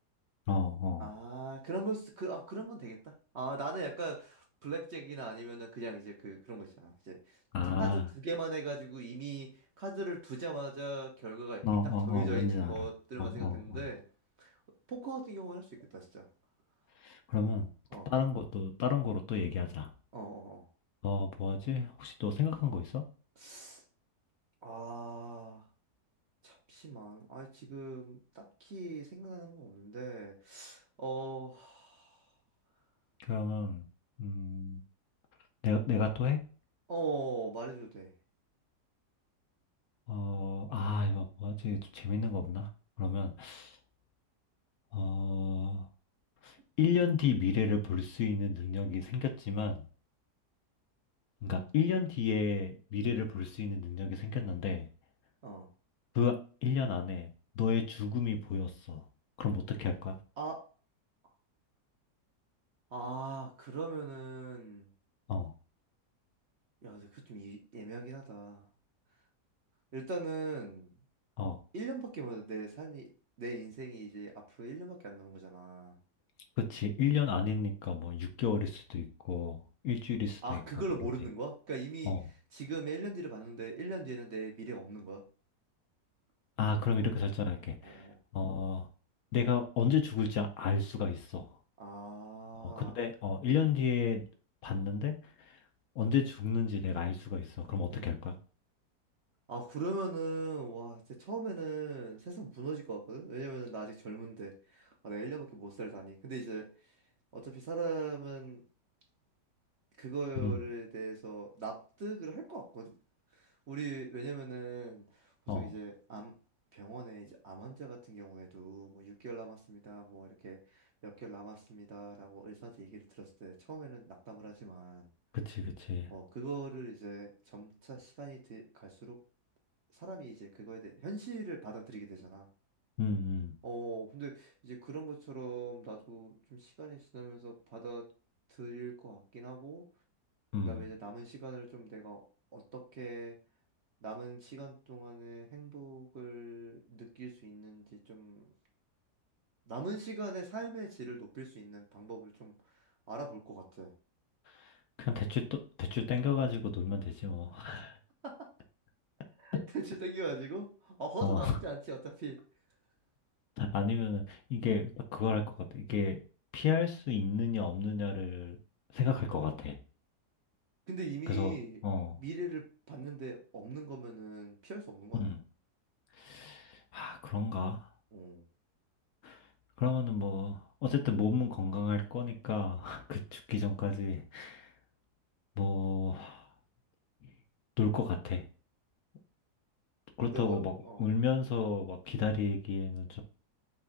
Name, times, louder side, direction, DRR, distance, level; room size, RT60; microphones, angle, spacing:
voice 1, 0.5-1.1 7.5-8.0 11.6-12.7 13.2-13.8 17.0-17.7 18.1-19.9 21.0-23.0 33.2-33.8 34.2-34.8 35.6-36.4 40.1-42.7 43.0-43.8 44.9-45.9 46.4-49.9 51.4-54.9 56.1-56.4 56.6-57.3 57.6-59.0 59.4-60.2 65.3-65.5 71.4-71.6 76.6-80.6 82.0-82.2 86.6-88.1 88.3-88.9 89.3-91.5 92.6-94.2 94.6-95.6 96.0-98.4 110.4-110.6 115.5-115.7 125.3-126.1 133.0-133.5 140.5-140.9 154.5-154.7 155.0-158.0 161.2-161.6 163.6-165.4 165.7-166.2 166.5-168.6 168.9-169.8 171.3-171.6 171.8-172.2 175.1-175.4 176.2-177.9 179.2-179.5 179.8-184.7 185.6-186.5 187.2-187.3 187.8-188.4 190.2-190.7 191.0-193.2, left 5 dB, 70° left, 6 dB, 1.0 m, -32 dB
voice 2, 1.0-7.4 7.8-11.8 12.1-14.0 14.4-14.5 14.9-16.3 17.9-18.1 20.1-20.7 23.4-23.8 24.6-25.6 26.4-32.2 36.9-38.1 55.4-55.7 60.4-60.6 62.9-64.9 66.8-68.6 69.9-70.9 71.7-73.1 73.4-76.0 80.4-82.1 82.5-85.2 86.9-87.1 87.8-88.2 91.8-92.9 97.9-98.2 99.5-106.7 107.3-108.6 110.0-112.9 113.7-116.3 116.7-125.1 126.1-129.2 129.9-132.5 133.6-138.0 138.5-139.8 140.6-142.2 142.5-143.3 144.0-148.4 149.7-152.5 153.1-153.9 158.2-158.5 159.4-162.4 170.9-171.8 172.2-175.4 178.1-178.4 190.3-190.6 190.8-191.0, right 3 dB, 50° right, 2 dB, 0.9 m, -41 dB
5.7 x 2.4 x 3.7 m, 0.38 s
omnidirectional pair, 1.7 m